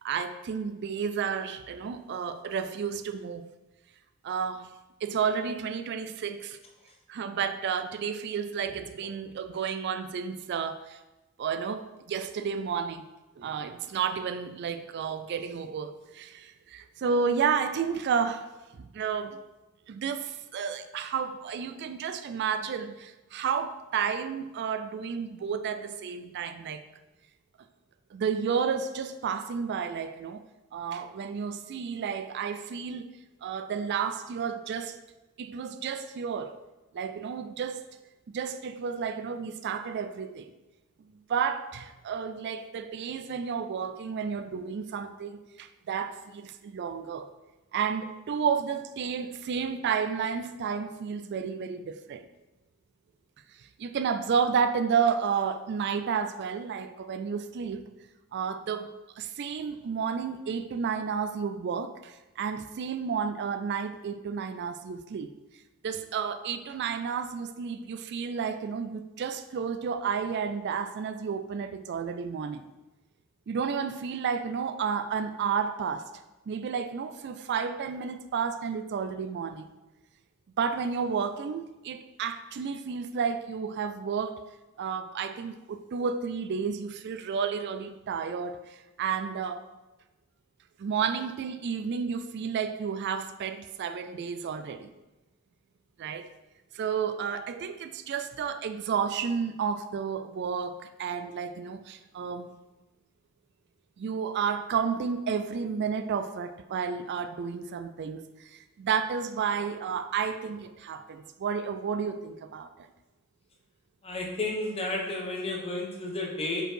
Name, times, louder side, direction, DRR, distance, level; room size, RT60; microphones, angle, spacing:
voice 1, 0.0-3.5 4.2-4.7 5.0-6.6 7.1-11.0 11.4-13.0 13.4-18.5 18.9-19.4 19.9-26.8 28.1-30.4 30.7-33.0 33.4-35.0 35.4-36.6 36.9-37.9 38.3-40.5 41.3-47.3 47.7-52.3 53.8-57.8 58.3-65.3 65.8-72.6 73.5-76.1 76.5-79.7 80.6-84.4 84.8-89.6 90.8-94.9 96.0-96.3 96.7-102.5 104.0-112.9, right 6 dB, 55° right, 9 dB, 0.3 m, -31 dB
voice 2, 114.0-116.6, left 2 dB, 30° left, 0 dB, 1.1 m, -32 dB
5.2 x 4.5 x 4.5 m, 1.1 s
head